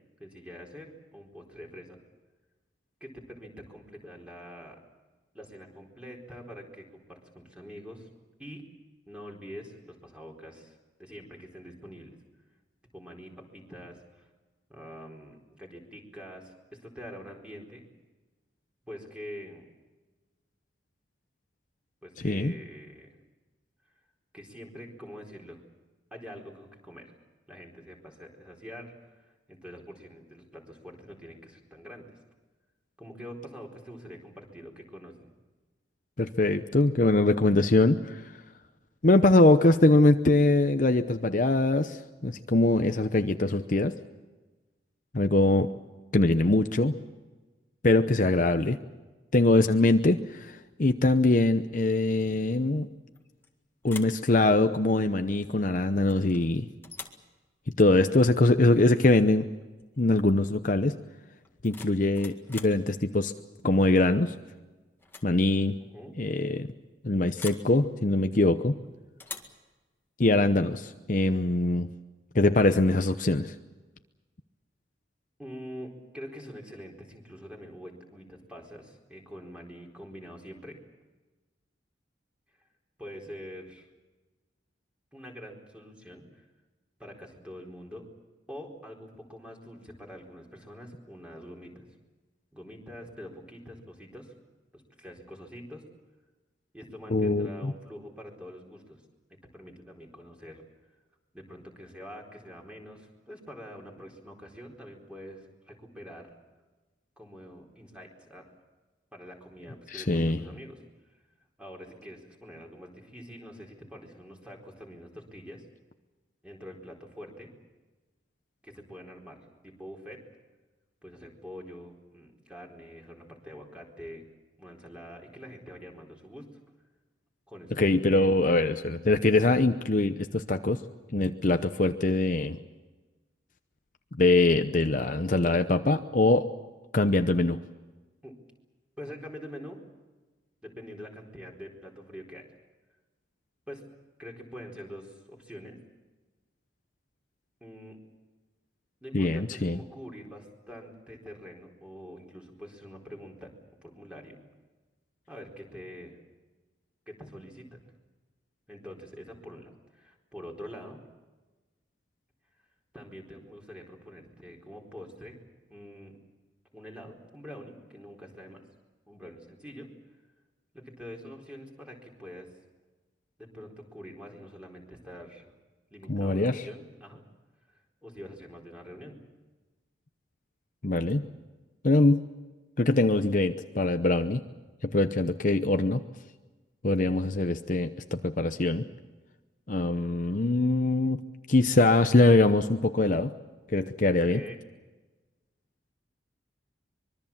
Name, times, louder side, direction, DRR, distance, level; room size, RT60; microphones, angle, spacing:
voice 1, 0.2-2.0 3.0-4.8 5.3-8.1 8.4-8.6 9.1-12.2 12.9-14.3 14.7-17.8 18.8-19.7 22.0-23.1 24.3-25.6 26.1-27.1 27.5-32.1 33.0-35.3 65.8-66.2 75.4-80.8 83.0-83.9 85.1-86.5 87.0-88.1 88.5-91.9 92.5-94.3 94.7-95.8 96.7-99.0 99.5-100.6 101.3-106.4 107.2-108.5 109.1-110.8 111.6-115.6 116.4-117.5 118.6-120.2 121.0-124.2 124.6-126.5 127.5-127.8 128.1-128.4 138.2-138.4 139.0-139.8 140.6-142.4 143.7-143.8 144.2-145.8 147.6-148.0 149.0-153.5 153.8-154.4 155.3-156.2 157.1-157.8 158.7-161.0 162.9-165.4 165.7-166.2 166.7-168.6 169.1-169.9 170.7-172.5 173.4-175.5 175.9-177.3 178.0-179.2 194.3-194.6, equal, 5° right, 0 dB, 4.3 m, -45 dB
voice 2, 36.2-38.2 39.0-43.9 45.1-45.7 46.1-46.9 47.8-48.8 49.3-52.9 53.8-56.7 57.8-59.5 60.0-60.9 61.6-63.3 63.6-64.3 65.2-65.8 66.2-66.7 67.0-68.7 70.2-71.9 72.3-73.5 97.1-97.7 109.9-110.4 127.8-130.8 131.1-132.6 134.2-136.5 136.9-137.6 149.1-149.8 176.1-176.6 180.8-181.2 181.8-182.2 182.8-184.4 184.8-186.0 186.8-188.8 189.7-191.2 191.5-193.3 193.7-194.4, left 2 dB, 45° left, 8 dB, 0.8 m, -23 dB
sound 1, 53.1-53.5 53.8-54.2 56.1-56.4 56.8-57.3 59.1-59.3 59.6-60.0 61.4-62.8 64.3-64.6 65.0-65.3 65.6-65.7 67.4-67.7 69.2-69.6, left 4 dB, 10° left, 1.9 m, -44 dB
25.0 x 22.5 x 7.3 m, 1.2 s
head